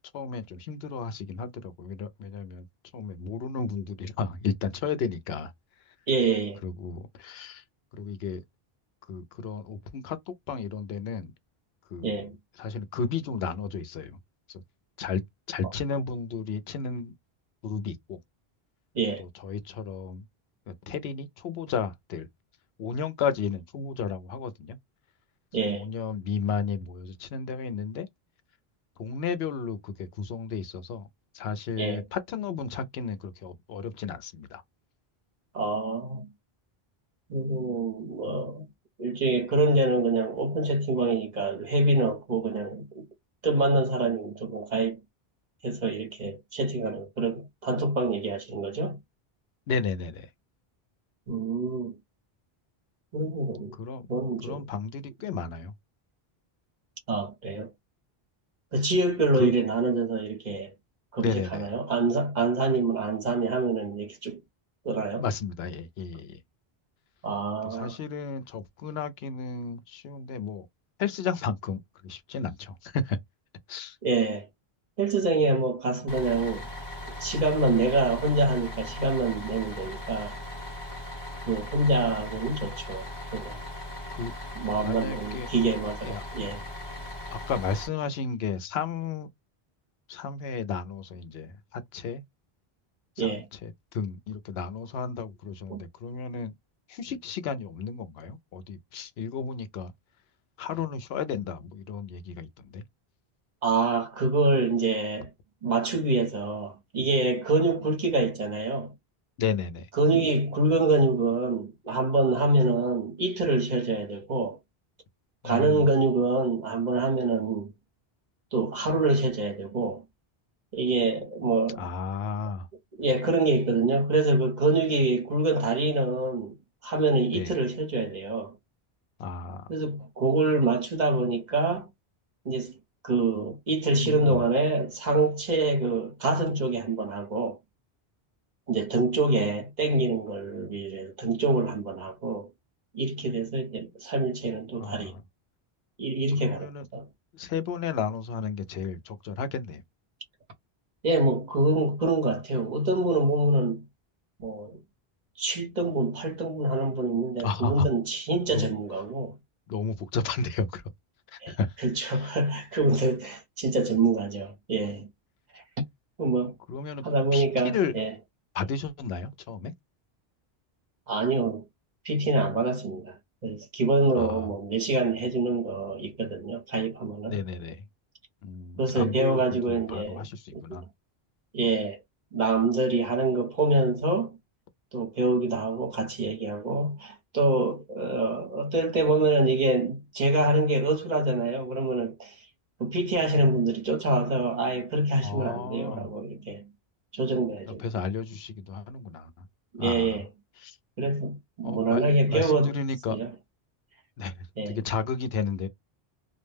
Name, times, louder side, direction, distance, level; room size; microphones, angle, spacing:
voice 1, 0.1-2.7 2.9-5.5 6.6-7.6 8.0-8.4 9.1-11.3 11.9-12.2 12.6-14.2 14.5-14.6 15.0-15.2 15.5-17.1 17.6-18.2 19.2-20.2 20.7-22.3 22.8-24.8 25.7-28.1 29.0-31.1 31.3-34.6 49.7-50.3 53.8-54.1 54.4-55.7 59.3-59.5 61.2-61.7 65.2-66.4 67.6-70.7 71.0-73.2 73.7-74.0 84.1-84.3 84.8-85.5 86.0-86.3 87.3-89.3 90.1-92.2 93.2-96.5 96.9-99.9 100.6-102.8 109.4-109.9 115.4-115.9 121.7-122.7 127.3-127.5 129.2-129.7 133.9-134.4 144.8-145.2 146.4-146.9 147.3-149.8 157.4-157.9 158.5-158.7 159.7-160.8 161.3-161.7 162.0-162.3 166.7-167.0 167.3-167.9 168.5-169.7 174.2-174.5 177.3-177.8 178.4-180.8 195.2-196.1 197.6-199.3 199.8-200.2 200.6-200.8 201.6-203.2 204.2-205.7, left 5 dB, 80° left, 0.8 m, -33 dB
voice 2, 6.1-6.6 12.0-12.3 18.9-19.2 25.5-25.9 31.8-32.0 35.5-36.3 37.3-38.7 39.0-43.1 43.4-45.0 45.6-49.0 51.3-52.0 53.1-53.8 54.1-54.7 57.1-57.7 58.7-60.7 61.1-64.4 64.8-65.2 67.2-68.0 74.0-74.5 75.0-76.6 77.2-80.4 81.5-83.0 83.3-83.6 84.6-86.6 93.2-93.5 95.7-95.8 103.6-105.3 105.6-108.9 110.0-114.6 115.4-117.7 118.5-120.0 120.7-121.9 122.9-126.5 126.8-128.6 129.7-131.9 132.4-132.7 133.0-137.6 138.7-142.5 142.9-145.1 146.0-147.1 151.0-153.8 154.4-154.8 155.4-159.4 161.4-161.5 161.8-165.1 165.5-165.6 166.2-166.5 167.0-168.1 171.1-171.6 172.0-177.4 178.8-180.3 180.5-180.8 181.5-182.0 182.3-184.3 184.9-192.3 192.8-196.6 197.1-197.8 199.7-200.3 201.0-202.8 203.1-203.3 204.6-204.8, right 2 dB, 45° right, 0.9 m, -26 dB
Bus, 76.1-87.9, left 1 dB, 25° left, 0.9 m, -39 dB
2.3 x 2.1 x 3.2 m
omnidirectional pair, 1.0 m